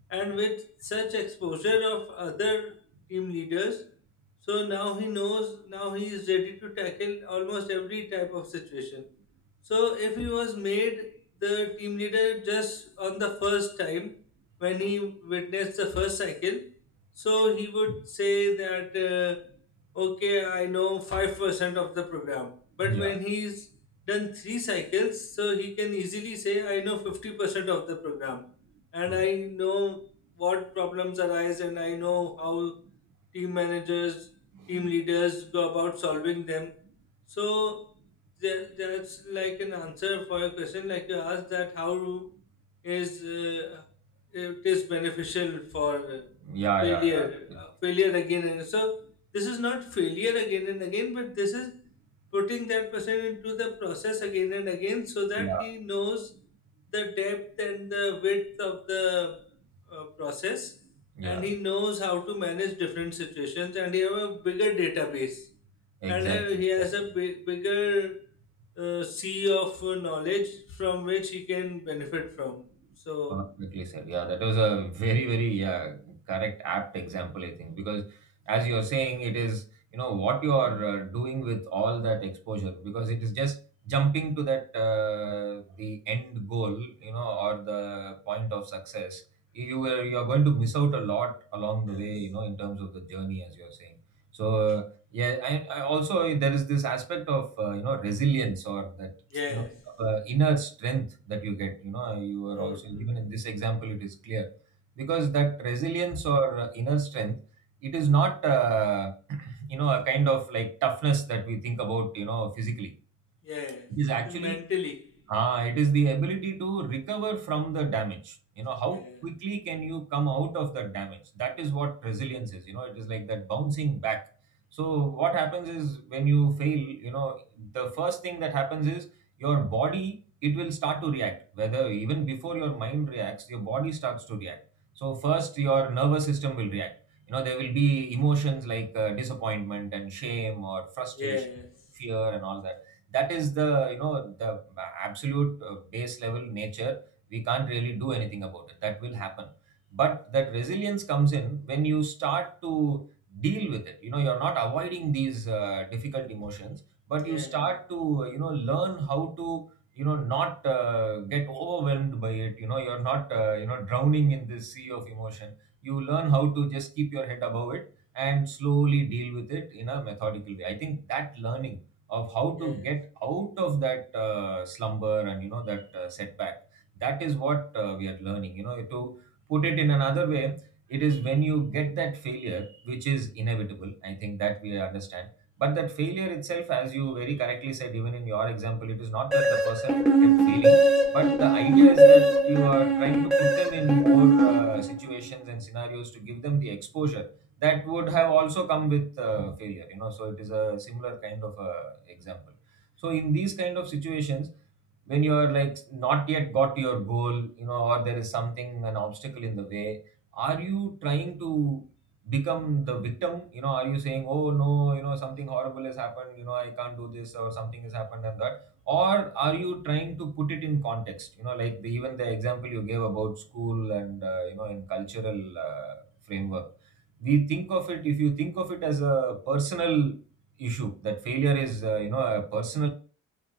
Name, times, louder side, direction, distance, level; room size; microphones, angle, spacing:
voice 1, 0.1-2.7 3.1-3.8 4.5-9.0 9.7-11.1 11.4-14.1 14.6-16.7 17.2-19.5 19.9-22.5 22.8-23.7 24.1-28.4 28.9-30.0 30.4-32.7 33.3-34.3 34.7-36.8 37.4-37.9 38.4-42.3 42.8-43.8 44.3-46.3 46.8-49.0 49.3-51.8 52.3-56.3 56.9-59.4 59.9-60.7 61.2-65.5 66.1-68.2 68.8-72.6 73.1-73.3 91.9-92.0 99.3-99.7 102.5-103.0 113.4-113.9 114.3-115.1 119.0-119.1 141.2-141.7 157.3-157.5 172.6-172.8, left 5 dB, 45° left, 0.7 m, -29 dB
voice 2, 22.8-23.1 29.1-29.2 34.6-34.9 46.4-47.3 55.4-55.6 61.2-61.5 66.0-66.9 73.3-78.2 78.5-79.6 79.9-83.6 83.9-89.2 89.5-94.0 94.3-94.9 95.1-99.1 99.5-99.6 100.0-104.5 105.0-107.4 107.8-112.9 113.9-114.6 115.3-124.3 124.7-129.1 129.4-134.6 135.0-136.9 137.3-141.4 142.0-147.0 147.3-149.5 149.9-153.0 153.3-156.8 157.1-159.7 160.0-165.5 165.8-167.8 168.1-171.8 172.1-176.6 177.0-179.2 179.5-180.6 180.9-185.3 185.6-190.8 191.1-197.3 197.6-202.4 203.0-204.5 205.1-210.0 210.3-211.8 212.2-218.6 218.9-226.0 226.3-226.7 227.2-230.2 230.6-232.9, right 5 dB, 80° right, 0.5 m, -29 dB
sound 1, 189.3-195.1, right 2 dB, ahead, 0.5 m, -19 dB
2.7 x 2.2 x 2.4 m
cardioid pair, 90°, 30 cm